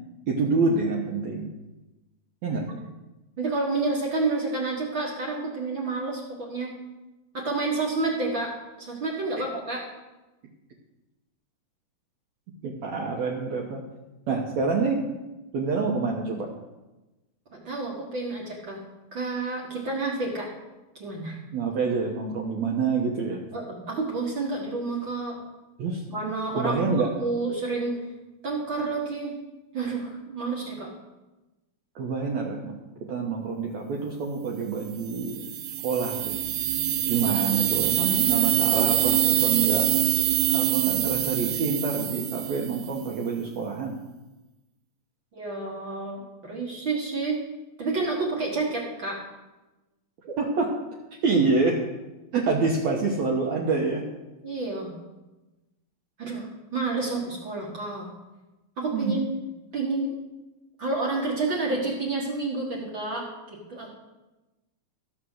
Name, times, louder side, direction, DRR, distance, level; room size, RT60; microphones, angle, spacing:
voice 1, 0.3-1.5 2.4-2.6 12.6-13.8 14.3-15.0 15.5-16.5 21.5-23.4 25.8-26.0 26.5-27.1 32.0-32.8 33.1-35.4 35.8-36.4 37.1-39.9 40.5-43.9 50.2-50.7 51.2-51.8 52.3-54.0 58.9-59.2, right 4 dB, 65° right, -1 dB, 2.0 m, -27 dB
voice 2, 3.4-6.7 7.3-8.5 8.8-9.8 17.5-18.8 19.1-20.5 21.0-21.4 23.5-25.4 26.1-28.0 28.4-29.3 29.7-30.9 45.3-47.4 47.8-49.2 54.4-54.9 56.2-58.1 58.8-59.3 59.7-60.2 60.8-63.9, right 3 dB, 45° right, -3 dB, 1.9 m, -29 dB
sound 1, 35.1-43.0, right 11 dB, 85° right, 1.6 m, -25 dB
14.5 x 6.7 x 6.3 m, 1.1 s
omnidirectional pair, 4.1 m